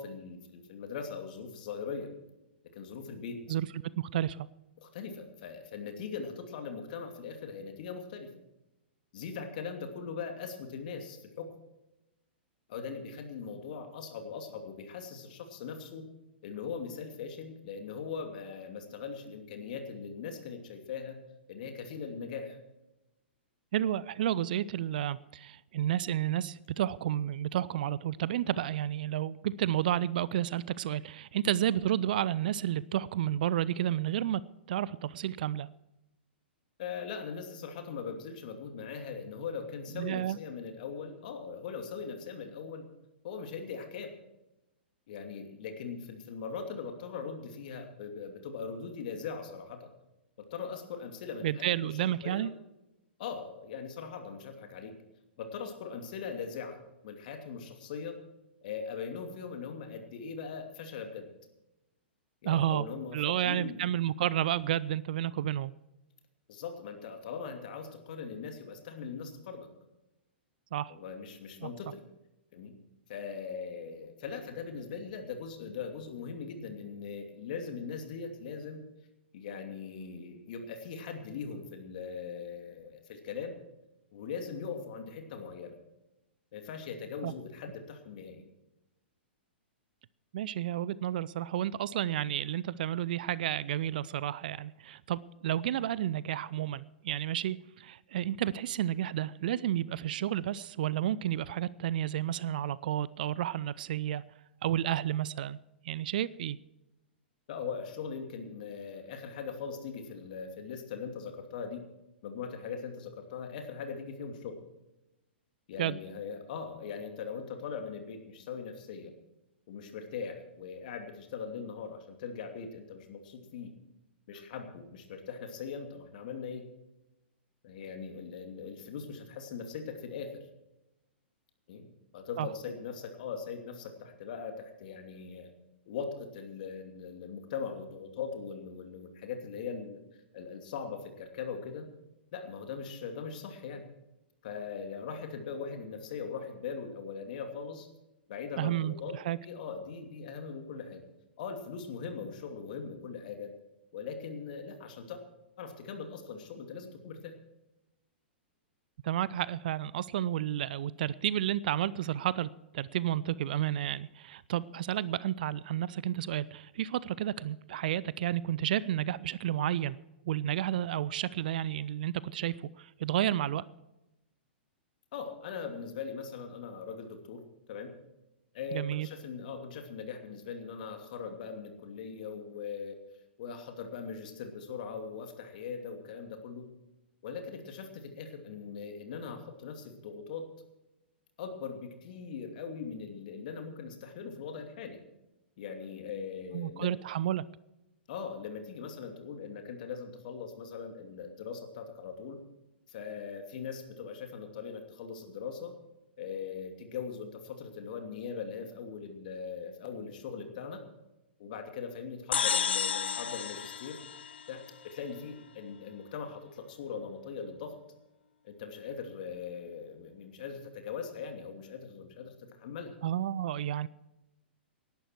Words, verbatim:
في ال في ال في المدرسة أو الظروف الظاهرية، لكن ظروف البيت ظروف البيت مختلفة. مختلفة، ف فالنتيجة اللي هتطلع للمجتمع في الآخر هي نتيجة مختلفة. زيد على الكلام ده كله بقى قسوة الناس في الحكم، هو ده اللي بيخلّي الموضوع أصعب وأصعب، وبيحسّس الشخص نَفْسه إن هو مثال فاشل، لإن هو ما ما استغلّش الإمكانيات اللي الناس كانت شايفاها إن هي كفيلة للنجاح. حلوة حلوة جزئية ال الناس إن الناس بتحكم بتحكم على طول. طَب أنت بقى يعني لو جِبت الموضوع عليك بقى وكده سألتك سؤال، أنت إزاي بترُد بقى على الناس اللي بتحكم من برّه دي كده من غير ما تعرف التفاصيل كاملة؟ آآ لأ، أنا الناس دي صراحةً ما بابذلش مجهود معاها، لإن هو لو كان سَوِي ياه! نفسيًا من الأول آه، هو لو سَوِي نفسيًا من الأول هو مش هيدّي أحكام. يعني لكن في ال في المرّات اللي باضطر أرُد فيها ب ب بتبقى ردودي لاذعة صراحةً، باضطر أذكر أمثلة من بيتضايق اللي حياتي قدّامك الشخصية. يعني؟ آه، يعني صراحةً مش هاضحك عليك، باضطر أذكر أمثلة لاذعة من حياتهم الشخصية، آآ أبيّن لهم فيهم إن هم قد إيه بقى فشلة بجد، يعني أو إن آه، هم اللي هو يعني فاشلين. بتعمل مقارنة بقى بجد أنت بينك وبينهم. بالضبط، ما أنت طالما أنت عاوز تقارن الناس يبقى استحمل الناس تقارنك. صح، هو مش مش صح، صح. منطقي، فاهمني؟ ف فلأ، فده بالنسبة لي لأ، ده جزء ده جزء مهم جدًا، إن لازم الناس ديّة لازم يعني يبقى في حد ليهم في ال في الكلام، ولازم يقفوا عند حتّة معيّنة، ما ينفعش صح. يتجاوزوا الحد بتاعهم نهائي. ماشي، هي وجهة نظر الصراحة، وأنت أصلًا يعني اللي أنت بتعمله دي حاجة جميلة بصراحة يعني. طَب لو جينا بقى للنجاح عمومًا، يعني ماشي، آآ أنت بتحس النجاح ده لازم يبقى في الشغل بس والّا ممكن يبقى في حاجات تانية زي مثلًا العلاقات أو الراحة النفسية أو الأهل مثلًا، يعني شايف إيه؟ لأ، هو الشغل يمكن آه، آخر حاجة خالص تيجي في ال في الليستة اللي أنت ذكرتها دي، مجموعة الحاجات اللي أنت ذكرتها، آخر حاجة تيجي فيهم الشغل. بجد؟ يعني هي آه، يعني أنت لو أنت طالع من البيت مش سَوِي نفسيًا ومش مرتاح وقاعد بتشتغل ليل نهار عشان ترجع بيت أنت مش مبسوط فيه، مش حابّه، مش مرتاح نفسيًا، طَب إحنا عملنا إيه؟ ما هي يعني ال ال الفلوس مش هتحسِّن نفسيتك في الآخر، فاهم؟ هتفضل صح. سايب نفسك آه، سايب نفسك تحت بقى تحت يعني وطأة ال ال ال المجتمع وضغوطاته وال وال والحاجات اللي هي ال ال الصعبة في الكركبة وكده، لأ، ما هو ده مش ده مش صح يعني. فراحة البال الواحد النفسية وراحة باله الأولانية خالص بعيدًا عن أهم من كل الضغوطات، حاجة. دي آه، دي دي أهم من كل حاجة. آه، الفلوس مهمة والشغل مهم وكل حاجة، ولكن لأ، عشان تعرف تكمّل أصلًا الشغل أنت لازم تكون مرتاح. أنت معاك حق فعلًا أصلًا وال والترتيب اللي أنت عملته صراحةً ترتيب منطقي بأمانة يعني. طَب هاسألك بقى أنت عن عن نَفْسك أنت سؤال، في فترة كده كانت في حياتك يعني كنت شايف النجاح بشكل معيّن والنجاح ده أو الشكل ده يعني اللي أنت كنت شايفه اتغيّر مع الوقت؟ آه، أنا بالنسبة لي مثلًا أنا راجل دكتور تمام، آآ كنت جميل. شايف إن آه، كنت شايف النجاح بالنسبة لي إن أنا أتخرّج بقى من الكلية و وأحضّر بقى ماجستير بسرعة وأفتح عيادة والكلام ده كُلّه، ولكن اكتشفت في الآخر إن إن أنا هاحُط نَفْسي في ضغوطات أكبر بكتير أوي من ال اللي أنا ممكن أستحمله في الوضع الحالي. يعني آه، آآ قدرة ل تحمُّلك. آه، لمّا تيجي مثلًا تقول إنّك أنت لازم تخلّص مثلًا ال الدراسة بتاعتك على طول، ففي ناس بتبقى شايفة إن الطريق إنّك تخلّص الدراسة، آآ تتجوّز وأنت في فترة اللي هو النيابة اللي هي في أول ال في أول الشغل بتاعنا، وبعد كده فاهمني تحضّر ال تحضّر الماجستير بتاع، بتلاقي إن في ال المجتمع حاطط لك صورة نمطية للضغط، أنت مش قادر آه، م مش قادر تتجاوزها يعني أو مش قادر مش قادر تتحمّلها. آه، يعني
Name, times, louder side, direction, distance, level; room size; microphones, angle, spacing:
voice 1, 0.0-2.1 2.7-3.4 4.8-8.3 9.1-11.5 12.7-16.0 16.4-21.2 21.5-22.6 36.8-42.8 43.2-44.1 45.1-49.9 50.5-52.5 53.2-54.9 55.4-56.8 57.0-58.2 58.6-61.3 62.4-63.8 66.5-69.7 70.9-72.0 72.5-72.7 73.1-78.8 79.3-83.5 84.1-85.8 86.5-88.4 107.5-111.8 112.2-114.6 115.7-119.1 119.7-123.7 124.3-126.6 127.6-130.5 131.7-131.9 132.1-135.5 135.9-140.0 140.3-141.9 142.3-143.8 144.4-147.9 148.3-149.2 149.4-151.0 151.4-153.5 153.9-155.2 155.6-157.3 175.1-177.4 177.7-177.9 178.5-183.0 183.4-186.7 187.2-190.5 191.4-195.0 195.6-196.9 198.1-202.4 202.9-205.7 206.2-210.8 211.4-214.0 214.5-217.7 218.4-222.9, left 6 dB, 50° left, 2.7 m, -40 dB
voice 2, 4.0-4.5 23.7-34.4 34.7-35.7 40.0-40.4 51.4-52.5 62.4-62.9 63.1-65.7 70.7-70.9 71.6-71.7 87.2-87.3 90.3-104.2 104.6-105.6 105.8-106.6 115.8-116.0 132.4-132.5 148.6-148.9 149.3-149.4 159.0-162.5 162.7-170.0 170.3-173.6 178.7-179.1 196.5-197.4 223.0-223.9, right 11 dB, 50° right, 0.5 m, -31 dB
sound 1, 212.3-214.9, left 7 dB, 65° left, 0.4 m, -32 dB
19.0 x 11.5 x 4.5 m
figure-of-eight pair, 110°, 6 cm